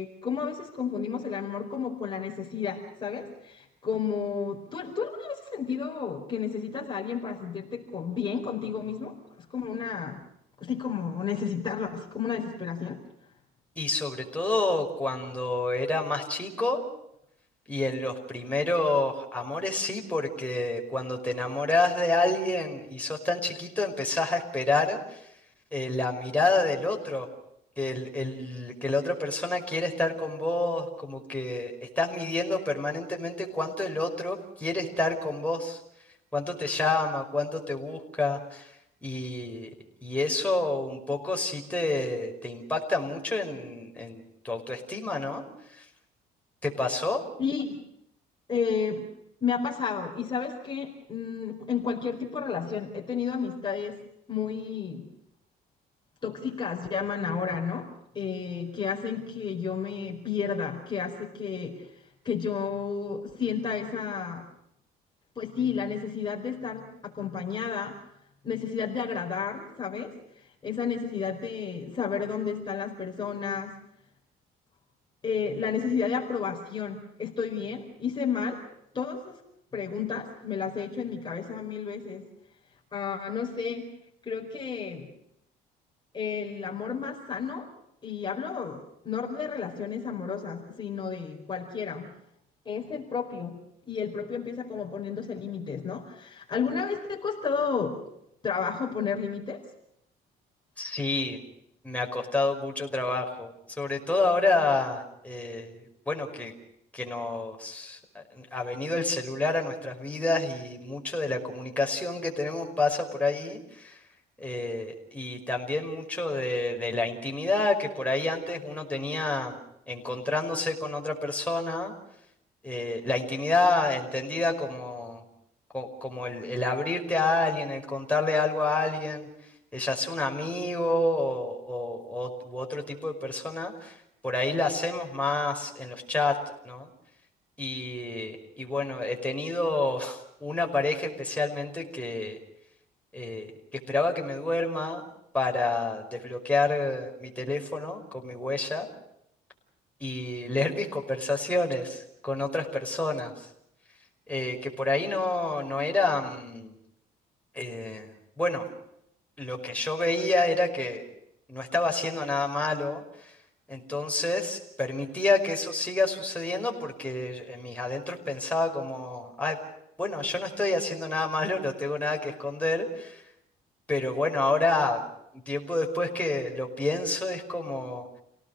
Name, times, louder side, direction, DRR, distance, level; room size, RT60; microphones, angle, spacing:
voice 1, 0.0-10.2 10.6-13.0 47.4-47.8 48.5-49.1 49.4-54.0 54.3-55.0 56.2-64.5 65.3-68.0 68.4-73.8 75.2-78.6 78.9-79.4 79.7-82.2 82.9-83.9 84.2-85.1 86.1-87.7 88.0-92.1 92.6-93.6 93.9-98.0 98.4-99.6, left 6 dB, 25° left, -2 dB, 4.8 m, -32 dB
voice 2, 13.8-16.8 17.7-25.3 25.7-27.3 27.8-35.8 36.3-38.7 39.0-39.7 40.0-45.4 45.7-45.9 46.6-47.2 100.8-101.4 101.8-106.5 106.9-114.0 114.4-119.6 119.9-121.9 122.6-125.2 125.7-129.3 129.7-134.0 134.2-136.4 136.6-136.9 137.6-142.4 143.1-145.1 145.3-148.9 150.0-153.5 154.3-156.8 157.5-158.7 159.4-161.0 161.5-163.3 163.7-169.6 170.0-173.2 173.9-175.0 175.5-178.1, left 2 dB, 10° left, 1 dB, 5.4 m, -29 dB
29.0 x 18.5 x 6.5 m, 0.76 s
cardioid pair, 110°, 17 cm